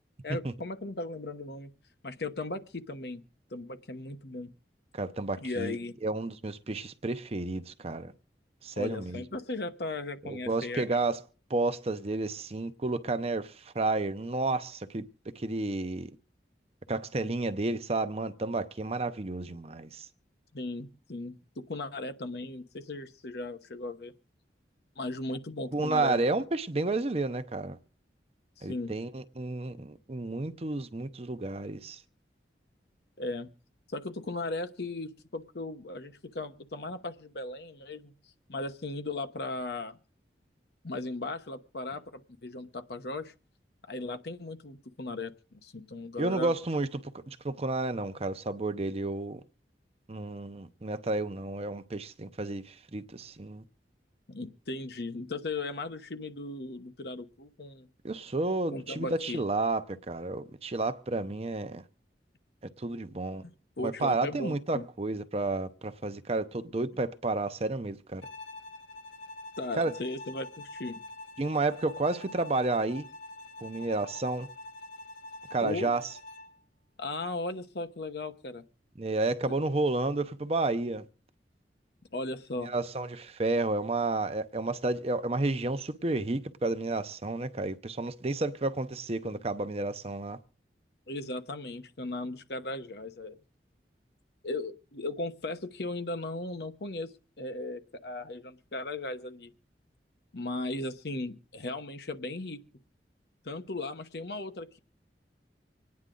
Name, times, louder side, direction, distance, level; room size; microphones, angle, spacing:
voice 1, 0.2-1.7 2.0-3.2 3.5-4.5 5.4-6.0 8.8-11.0 20.5-24.1 25.0-26.2 28.6-28.9 33.2-33.5 33.9-38.1 38.5-40.0 40.8-42.0 42.4-43.3 43.9-46.5 54.3-57.9 58.7-59.4 63.8-64.9 69.6-71.0 75.6-75.9 77.0-78.6 79.4-79.5 82.1-82.7 91.1-93.3 94.4-99.5 100.3-102.6 103.4-104.8, left 2 dB, 65° left, 1.0 m, -37 dB
voice 2, 4.9-5.8 6.0-8.1 8.6-9.2 10.2-11.2 11.5-15.0 15.4-16.1 16.9-20.0 25.7-27.8 28.6-32.0 46.2-46.9 47.3-49.4 50.1-53.6 58.0-61.8 62.8-63.4 63.8-68.2 69.8-69.9 71.4-73.1 73.6-74.5 75.5-76.0 79.0-81.1 82.7-90.4, right 2 dB, 35° right, 0.7 m, -31 dB
Bowed string instrument, 68.2-76.6, left 2 dB, 90° left, 1.5 m, -46 dB
26.0 x 9.6 x 3.8 m
head